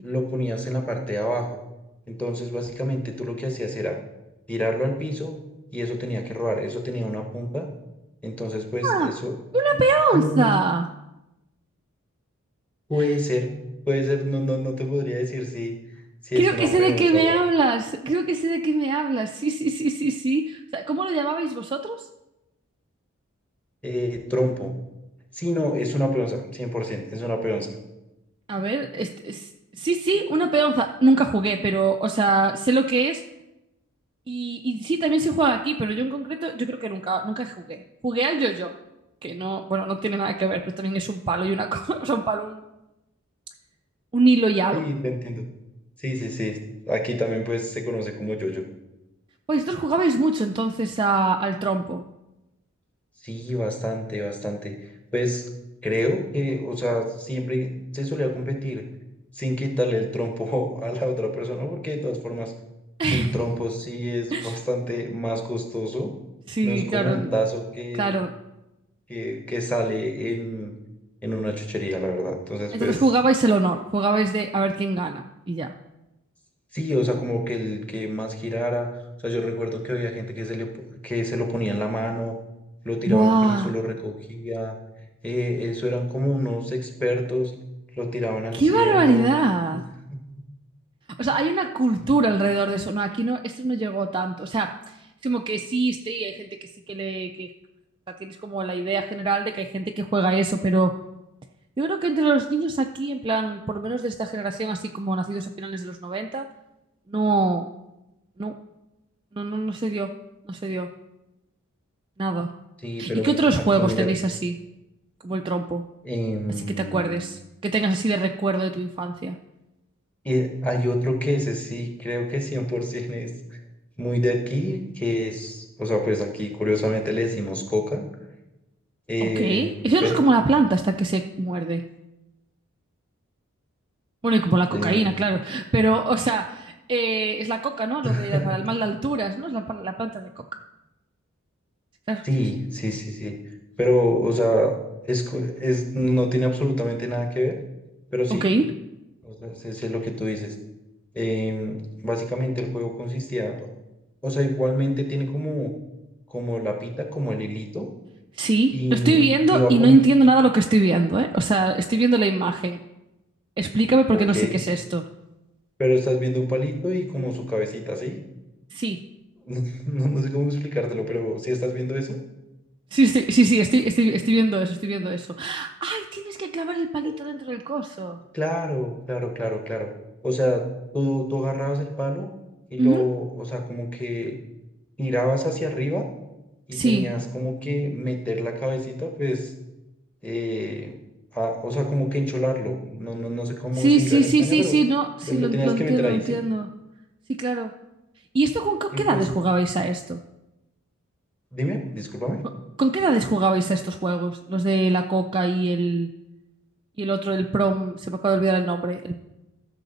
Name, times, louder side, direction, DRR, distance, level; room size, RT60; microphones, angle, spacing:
voice 1, 0.0-1.5 2.1-4.0 4.5-5.4 5.7-7.7 8.2-9.3 9.7-9.8 10.1-10.5 12.9-13.5 13.9-15.7 16.2-17.4 23.8-24.7 25.3-27.7 44.7-45.4 46.0-46.6 46.9-48.6 53.2-54.7 55.1-55.5 55.8-58.8 59.3-62.5 63.1-66.1 66.6-68.2 69.1-70.7 71.2-73.0 76.7-78.9 79.2-80.7 81.0-82.3 82.8-84.7 85.2-87.5 88.0-89.3 89.7-89.8 90.1-90.2 92.0-92.1 112.8-114.1 116.0-117.2 120.2-123.6 124.0-128.0 129.1-130.2 134.7-135.2 138.0-138.6 142.2-143.3 143.8-144.7 145.1-147.6 148.1-148.4 149.2-150.5 151.1-153.7 154.2-155.7 156.3-157.9 158.7-160.0 164.1-164.6 165.8-168.2 169.4-172.2 178.3-179.9 180.2-180.6 180.9-182.3 182.7-184.4 185.0-186.0 186.7-189.5 190.2-190.9 191.3-194.8 195.3-196.4 198.9-199.2 201.5-202.4, equal, 5° left, 3 dB, 1.0 m, -26 dB
voice 2, 8.8-9.1 9.5-10.9 16.4-22.1 28.5-33.2 34.3-38.7 39.2-42.6 44.1-44.8 49.5-52.0 63.0-63.4 64.3-64.6 66.5-67.3 67.9-68.3 72.7-75.7 83.0-83.7 88.5-89.8 91.2-95.0 95.2-97.5 98.1-100.9 101.8-106.5 107.1-107.7 108.4-108.5 109.3-110.1 110.5-110.9 112.2-112.5 113.0-114.6 115.2-115.9 116.5-119.4 129.2-131.8 134.2-140.5 142.1-142.3 148.3-148.8 158.3-162.8 163.6-165.0 168.7-169.0 172.9-178.2 182.8-183.0 186.7-187.1 193.7-196.7 197.3-197.7 198.3-200.2 202.8-206.1 207.0-209.4, right 3 dB, 20° right, 4 dB, 0.3 m, -23 dB
14.5 x 6.5 x 4.0 m, 0.97 s
head